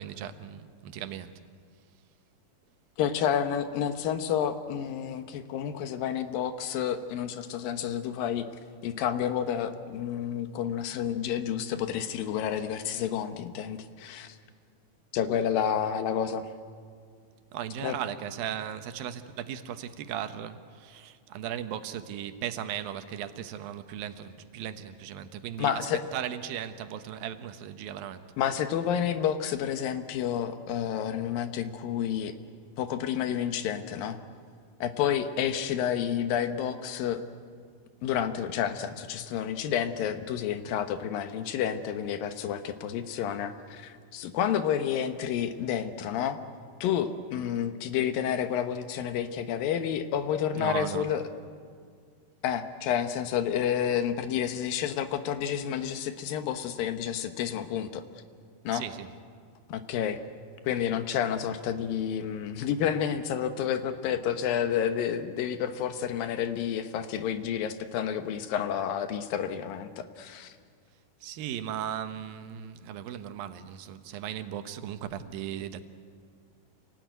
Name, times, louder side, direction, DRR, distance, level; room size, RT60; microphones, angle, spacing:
voice 1, 0.0-1.3 17.5-25.8 26.1-28.2 50.5-51.1 58.7-59.1 71.2-75.8, right 10 dB, 90° right, 10 dB, 2.8 m, -37 dB
voice 2, 3.0-8.5 8.8-14.4 15.1-16.5 17.8-18.0 25.6-26.0 28.4-32.3 32.8-34.2 34.8-37.2 38.0-46.4 46.8-51.2 52.4-58.0 58.6-58.8 59.7-60.2 60.6-70.5, left 9 dB, 85° left, 9 dB, 2.9 m, -30 dB
27.5 x 18.0 x 9.4 m, 2.1 s
omnidirectional pair, 4.0 m